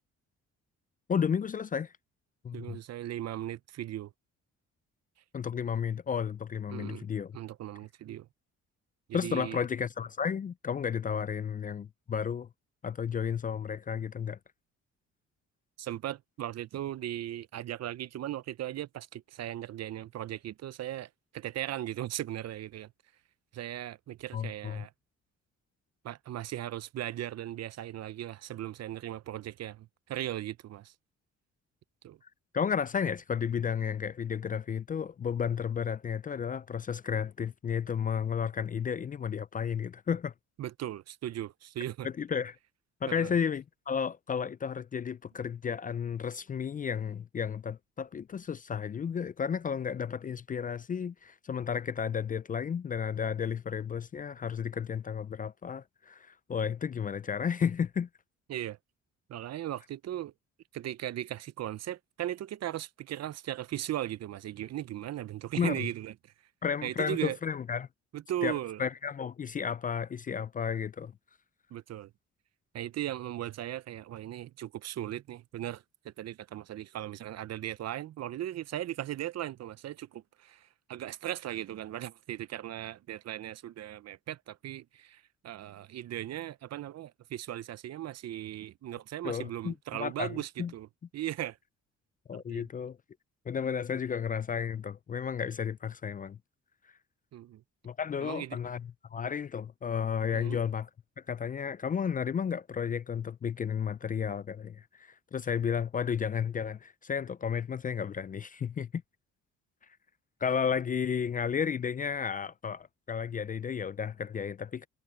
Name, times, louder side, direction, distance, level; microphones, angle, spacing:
voice 1, 1.1-1.9 2.4-2.8 5.3-7.3 9.1-12.5 12.8-14.4 24.3-24.8 32.5-40.3 42.0-42.6 43.0-58.1 65.6-65.9 66.6-67.9 68.4-71.1 89.2-90.7 92.3-93.0 93.5-96.4 97.8-100.9 101.2-109.0 110.4-114.9, left 7 dB, 30° left, 0.3 m, -33 dB
voice 2, 2.5-4.1 6.7-7.1 7.3-8.3 9.1-9.6 15.8-22.9 23.5-24.9 26.0-30.9 32.0-32.2 40.6-42.1 43.1-43.3 58.5-58.8 59.3-60.3 60.7-66.3 66.8-67.4 68.1-68.8 71.7-72.1 72.7-90.9 91.1-91.6 92.3-92.7 97.3-97.6 98.2-98.6 100.3-100.6, right 12 dB, 60° right, 0.6 m, -38 dB
cardioid pair, 90°, 30 cm